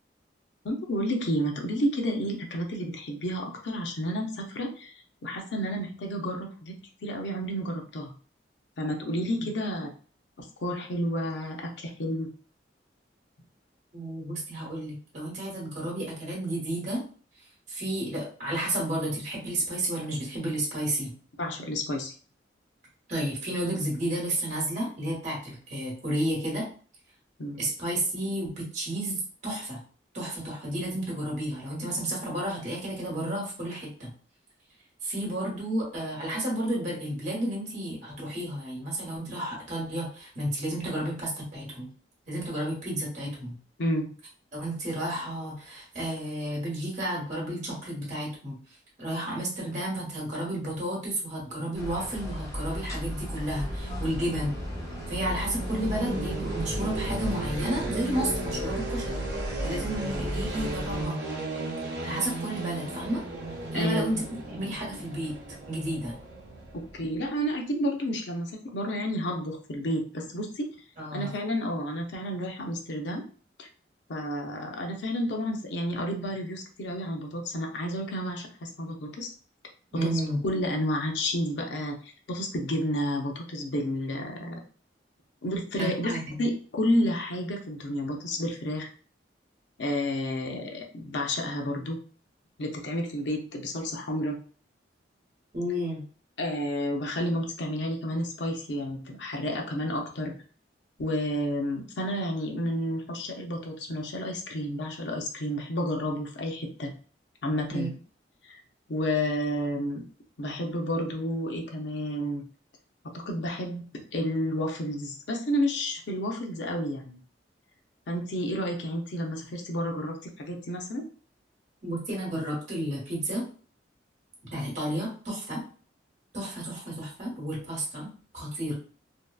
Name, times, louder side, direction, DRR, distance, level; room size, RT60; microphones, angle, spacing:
voice 1, 0.6-4.9 5.2-6.8 7.0-8.1 8.8-9.9 10.6-12.3 21.4-22.1 27.4-27.6 43.8-44.1 63.7-64.3 66.7-70.7 71.1-73.3 73.6-73.7 74.1-79.3 79.9-80.1 80.4-84.6 85.4-86.1 86.4-88.9 89.8-92.0 92.6-94.4 96.4-100.3 101.0-106.9 107.4-107.9 108.4-108.6 108.9-110.0 110.4-112.4 113.1-113.9 114.1-117.2 118.1-121.1, equal, 80° left, 2 dB, 0.6 m, -30 dB
voice 2, 13.9-17.0 17.7-21.1 23.1-26.7 27.6-29.8 30.1-34.1 35.0-41.9 42.3-43.6 44.5-48.6 49.0-54.6 55.1-59.2 59.6-61.2 62.0-63.2 63.7-65.4 65.7-66.2 71.0-71.3 79.9-80.4 85.8-86.4 95.5-96.0 107.7-107.9 121.8-123.4 124.5-125.6 126.3-128.7, right 1 dB, 40° right, -3 dB, 1.1 m, -32 dB
sound 1, 51.7-61.1, equal, 15° left, 0.5 m, -36 dB
sound 2, 53.3-67.2, right 2 dB, 70° right, 0.6 m, -36 dB
2.7 x 2.2 x 2.3 m, 0.41 s
head